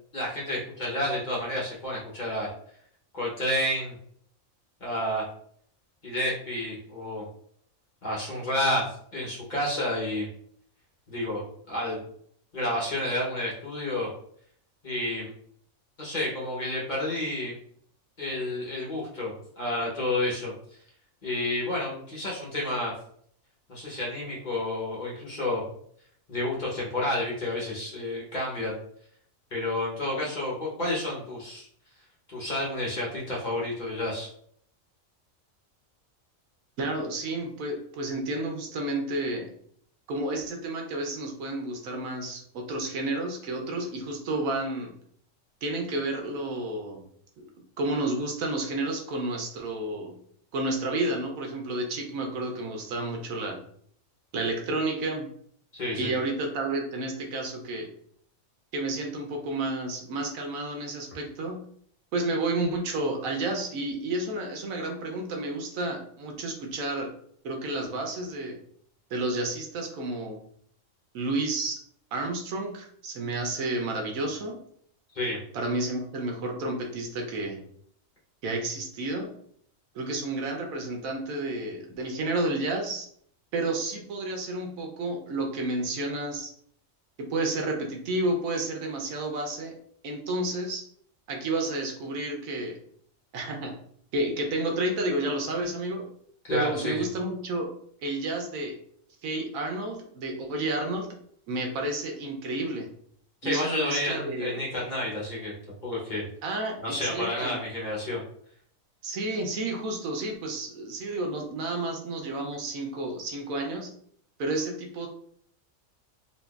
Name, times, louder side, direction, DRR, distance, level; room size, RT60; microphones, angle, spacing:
voice 1, 0.1-2.5 3.1-4.0 4.8-5.2 6.0-7.3 8.0-10.3 11.1-12.0 12.5-14.1 14.8-15.3 16.0-17.5 18.2-20.5 21.2-22.9 23.7-25.6 26.3-28.7 29.5-31.7 32.3-34.3 55.7-56.1 75.1-75.4 96.5-97.1 103.4-105.5 105.8-106.3 106.8-108.2, left 1 dB, 35° left, -4 dB, 1.0 m, -30 dB
voice 2, 36.8-39.5 40.1-44.9 45.6-47.0 47.4-47.5 47.8-50.2 50.5-53.6 54.3-55.3 56.0-57.9 58.7-61.6 62.1-67.1 67.4-68.6 69.1-70.4 71.1-71.8 72.1-74.6 75.5-77.6 78.4-79.3 79.9-83.1 83.5-86.5 87.2-89.7 90.0-90.8 91.3-92.8 93.3-93.7 94.1-96.0 96.5-97.7 98.0-98.7 99.2-101.1 101.5-102.9 103.4-104.6 106.4-107.6 109.0-113.9 114.4-115.1, right 2 dB, 85° right, 2 dB, 1.2 m, -31 dB
4.0 x 2.6 x 2.4 m, 0.62 s
omnidirectional pair, 1.4 m